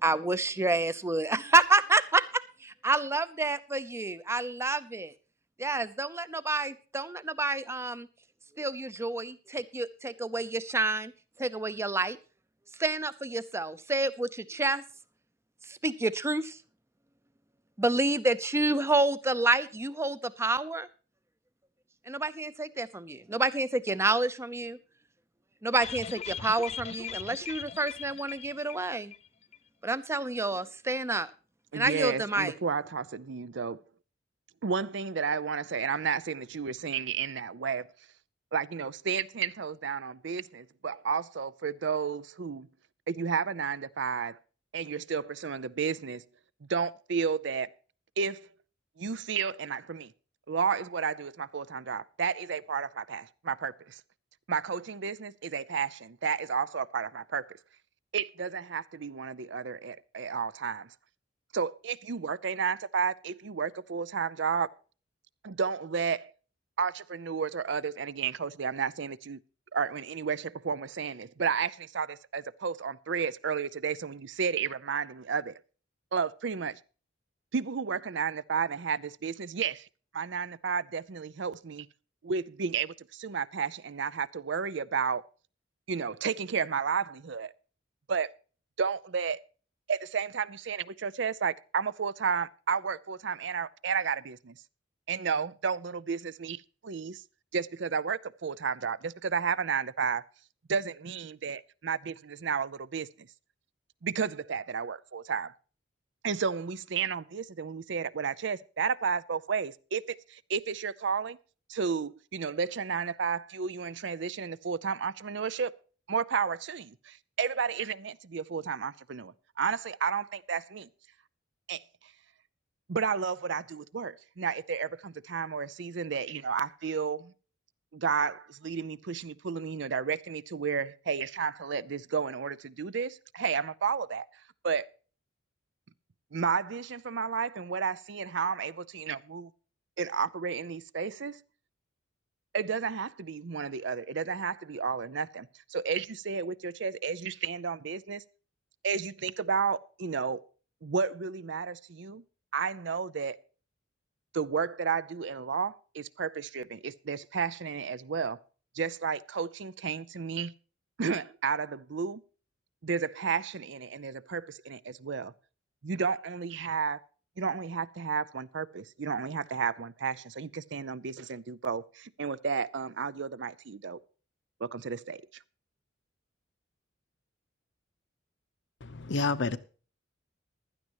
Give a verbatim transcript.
I wish your ass would. I love that for you. I love it. Yes, don't let nobody don't let nobody um steal your joy, take your take away your shine, take away your light. Stand up for yourself. Say it with your chest. Speak your truth. Believe that you hold the light, you hold the power. And nobody can take that from you. Nobody can take your knowledge from you. Nobody can take your power from you unless you're the person that want to give it away. But I'm telling y'all, stand up. And I yes, yield the mic. Before I toss it to you, though, one thing that I want to say, and I'm not saying that you were saying it in that way, like, you know, stand ten toes down on business, but also for those who, if you have a nine to five and you're still pursuing a business, don't feel that if you feel, and like for me, law is what I do. It's my full-time job. That is a part of my passion, my purpose. My coaching business is a passion. That is also a part of my purpose. It doesn't have to be one or the other at, at all times. So if you work a nine to five, if you work a full-time job, don't let entrepreneurs or others, and again, Coach Lee, I'm not saying that you are in any way, shape, or form with saying this, but I actually saw this as a post on Threads earlier today. So when you said it, it reminded me of it. Of pretty much people who work a nine to five and have this business. Yes, my nine to five definitely helps me with being able to pursue my passion and not have to worry about, you know, taking care of my livelihood. But don't let, at the same time you saying it with your chest, like, I'm a full-time, I work full-time and I, and I got a business. And no, don't little business me, please. Just because I work a full-time job, just because I have a nine to five doesn't mean that my business is now a little business because of the fact that I work full-time. And so when we stand on business and when we say it with our chest, that applies both ways. If it's, if it's your calling to, you know, let your nine to five fuel you in transition into full-time entrepreneurship, more power to you. Everybody isn't meant to be a full-time entrepreneur. Honestly, I don't think that's me. And, but I love what I do with work. Now, if there ever comes a time or a season that, you know, I feel God is leading me, pushing me, pulling me, you know, directing me to where, hey, it's time to let this go in order to do this, hey, I'm going to follow that. But my vision for my life and what I see and how I'm able to, you know, move and operate in these spaces, it doesn't have to be one or the other. It doesn't have to be all or nothing. So as you say it with your chest, as you stand on business, as you think about, you know, what really matters to you, I know that the work that I do in law is purpose-driven. It's, there's passion in it as well. Just like coaching came to me out of the blue, there's a passion in it and there's a purpose in it as well. You don't only have You don't only have to have one purpose. You don't only have to have one passion. So you can stand on business and do both. And with that, um, I'll yield the mic to you, Dope. Welcome to the stage. Y'all better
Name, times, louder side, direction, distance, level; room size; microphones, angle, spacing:
voice 1, 0.0-5.1 5.6-8.1 8.6-11.1 11.4-12.2 12.8-14.8 15.7-16.6 17.8-20.9 22.1-24.8 25.6-29.1 29.8-31.3 31.7-32.5, right 2 dB, 15° right, 0.6 m, -28 dB
sound 1, 25.8-29.3 29.5-29.6 29.9-30.0, left 8 dB, 35° left, 0.5 m, -39 dB
voice 2, 31.7-33.8 34.6-37.9 38.5-42.7 43.1-44.4 44.7-46.2 46.6-47.7 48.2-48.5 49.0-50.1 50.5-54.0 54.5-57.6 58.1-60.9 61.5-64.7 65.4-66.3 66.8-69.4 69.7-75.6 76.1-76.8 77.5-79.9 80.1-81.9 82.2-85.2 85.9-87.5 88.1-88.3 88.8-89.4 89.9-94.6 95.1-97.2 97.5-100.2 100.7-103.3 104.0-105.6 106.2-111.4 111.7-115.7 116.1-120.9 121.7-122.1 122.9-127.3 127.9-134.9 136.3-139.5 140.0-141.4 142.5-148.2 148.8-150.4 150.8-152.2 152.5-153.4 154.3-158.4 158.7-160.5 161.0-162.2 162.8-165.3 165.8-167.0 167.4-174.0 174.6-175.3, right 6 dB, 65° right, 0.5 m, -32 dB
voice 3, 178.8-179.6, left 3 dB, 65° left, 0.8 m, -29 dB
16.0 x 12.0 x 3.0 m
head